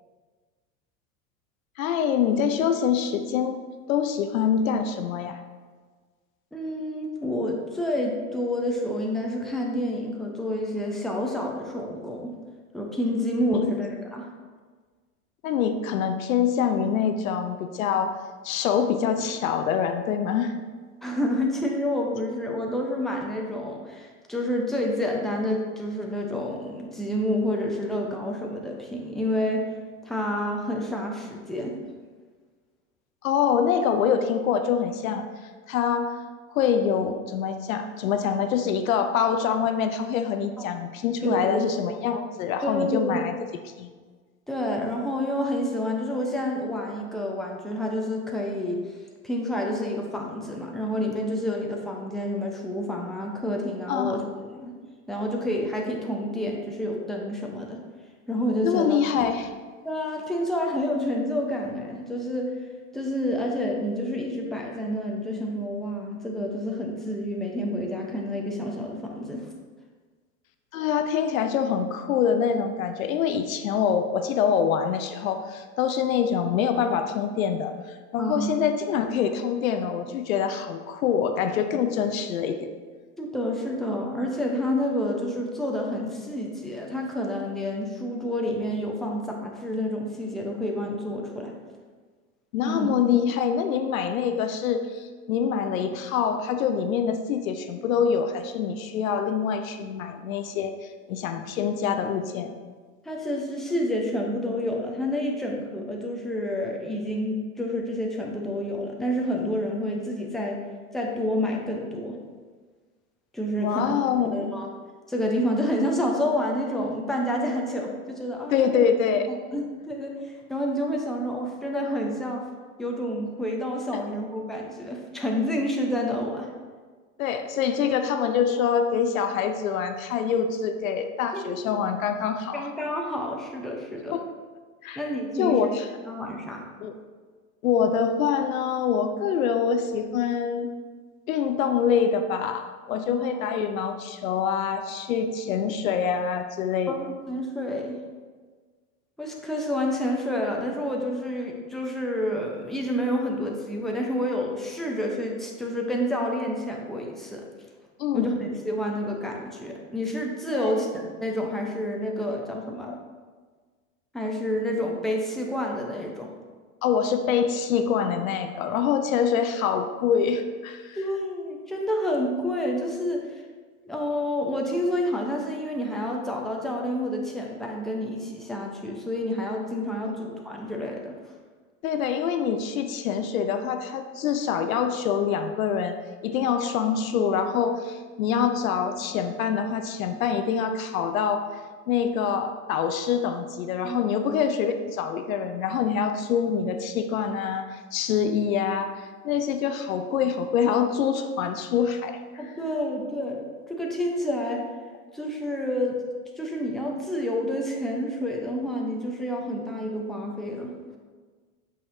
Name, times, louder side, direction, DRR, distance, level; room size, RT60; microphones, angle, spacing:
voice 1, 1.8-3.6 3.9-5.4 13.5-13.7 15.4-20.5 33.2-35.3 35.7-36.2 36.5-43.3 43.8-43.9 53.9-54.2 58.6-59.5 70.7-82.7 92.5-102.5 113.6-114.5 118.5-119.3 123.9-124.0 127.2-132.7 134.1-134.2 134.8-135.0 135.4-135.9 136.8-136.9 137.6-140.7 141.3-147.0 158.0-158.3 160.5-160.8 162.9-163.0 166.8-171.0 181.8-185.9 186.2-191.4 191.9-202.2, left 7 dB, 75° left, 7 dB, 0.6 m, -25 dB
voice 2, 6.5-12.3 12.7-14.3 21.0-29.6 30.1-31.7 40.6-40.7 41.2-41.6 42.6-43.3 44.5-48.8 49.2-54.7 55.1-57.8 58.3-59.3 59.8-62.5 62.9-69.4 78.2-78.5 83.2-91.5 92.6-92.9 103.0-110.6 110.9-112.1 113.3-113.9 114.3-114.7 115.1-118.8 119.3-122.4 122.8-126.5 131.3-131.8 132.5-134.1 135.0-135.7 136.1-136.7 142.9-143.4 146.9-148.0 149.2-157.4 158.1-158.3 158.6-163.0 164.1-166.3 171.0-173.2 173.8-181.1 193.8-194.1 202.4-204.6 205.1-206.0 206.4-210.7, left 1 dB, ahead, -1 dB, 0.8 m, -29 dB
6.4 x 5.4 x 2.7 m, 1.5 s
hypercardioid pair, 90°, 42 cm